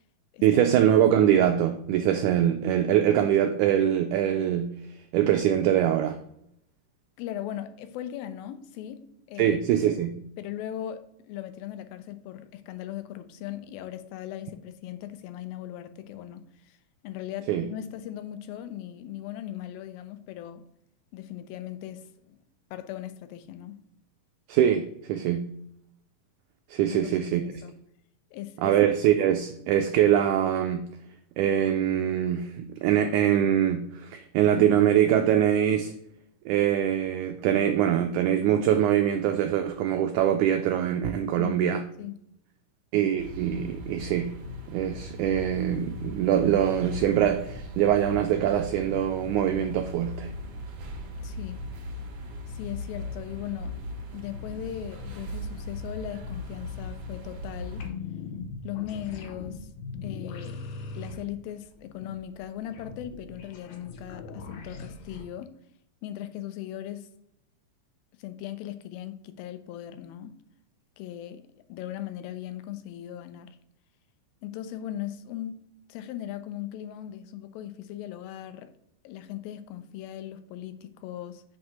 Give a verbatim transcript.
Dices el nuevo candidato, dices el, el, el, el candidato, el, el, el presidente de ahora. Claro, bueno, eh, fue el que ganó, sí, Sí, sí, sí, eh, sí. pero luego lo metieron a la cárcel por escándalos de corrupción y ahora está la vicepresidenta que se llama Dina Boluarte, que bueno, en realidad no Sí. está haciendo mucho, ni, ni bueno ni malo, digamos, pero definitivamente es parte de una estrategia, ¿no? Sí, sí, sí. Sí, ¿Qué sí, sí, opinas de sí. eso? Es, A es, ver, sí, es, es que la en, en, en- en Latinoamérica tenéis, eh, tenéis, bueno, tenéis muchos movimientos de esos como Gustavo Pietro en, en Colombia. sí, Y, y- y sí, es, eh, lo, lo- siempre lleva ya unas décadas siendo un movimiento fuerte. sí, sí, es cierto. Y bueno, después de, de ese suceso, la desconfianza fue total. Los medios, eh, las élites económicas, buena parte del Perú en realidad nunca aceptó a Castillo, mientras que sus seguidores sentían que les querían quitar el poder, ¿no? Que de alguna manera habían conseguido ganar. Entonces, bueno, es un, se ha generado como un clima donde es un poco difícil dialogar, la gente desconfía de los políticos,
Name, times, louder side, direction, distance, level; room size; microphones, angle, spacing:
voice 1, 0.4-4.8 5.1-6.2 9.4-10.1 17.5-17.7 24.5-25.5 26.7-27.4 28.6-30.9 31.4-35.9 36.5-41.8 42.9-44.4 44.7-50.3, right 10 dB, 90° right, 1.7 m, -23 dB
voice 2, 7.2-9.6 10.4-16.8 17.0-20.6 21.1-22.4 22.7-23.8 26.9-27.1 27.4-27.7 28.3-28.8 41.2-41.6 42.0-42.2 51.2-51.6 52.5-53.8 54.1-57.9 58.6-59.7 60.0-60.6 60.9-65.5 66.0-67.1 68.2-70.4 71.0-73.6 74.4-78.7 79.0-81.4, left 12 dB, 90° left, 2.4 m, -38 dB
sound 1, 43.2-57.9, left 2 dB, 70° right, 2.8 m, -38 dB
sound 2, 57.8-65.2, left 4 dB, 70° left, 2.2 m, -40 dB
7.8 x 2.8 x 5.6 m
omnidirectional pair, 4.0 m